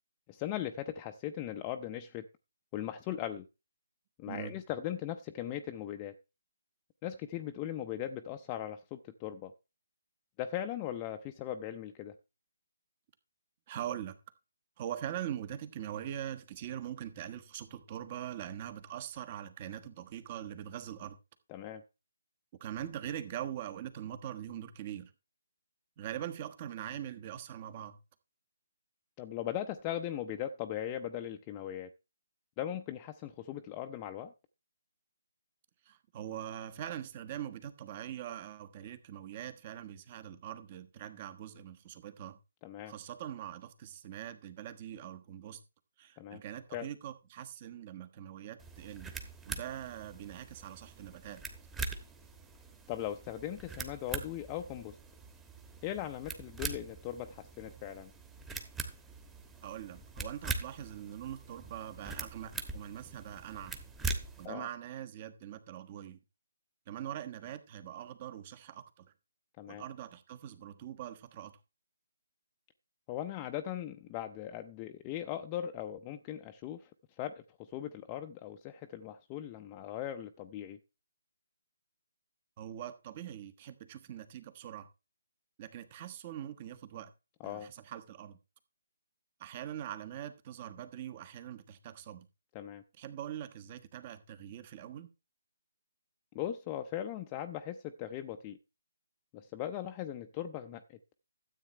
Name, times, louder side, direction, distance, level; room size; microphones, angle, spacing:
voice 1, 0.3-2.2 2.7-3.5 4.2-6.2 7.0-9.5 10.4-12.1 21.5-21.8 29.2-31.9 32.6-34.3 42.6-42.9 46.2-46.4 46.7-46.9 52.9-55.0 55.8-58.1 64.4-64.7 69.6-69.8 73.1-76.9 77.2-80.8 87.4-87.7 92.5-92.8 96.3-98.6 99.3-101.0, left 11 dB, 25° left, 0.6 m, -39 dB
voice 2, 13.7-14.2 14.8-21.2 22.6-25.1 26.0-28.0 35.8-42.4 42.8-45.6 46.0-49.1 49.4-51.4 59.6-63.7 64.4-66.2 66.9-69.1 69.7-71.6 82.6-84.9 85.6-87.1 87.4-88.4 89.4-92.3 93.0-95.1, right 10 dB, 35° right, 1.2 m, -42 dB
sound 1, 48.6-64.5, right 3 dB, 10° right, 1.3 m, -43 dB
13.0 x 8.3 x 3.2 m
figure-of-eight pair, 145°, 0 cm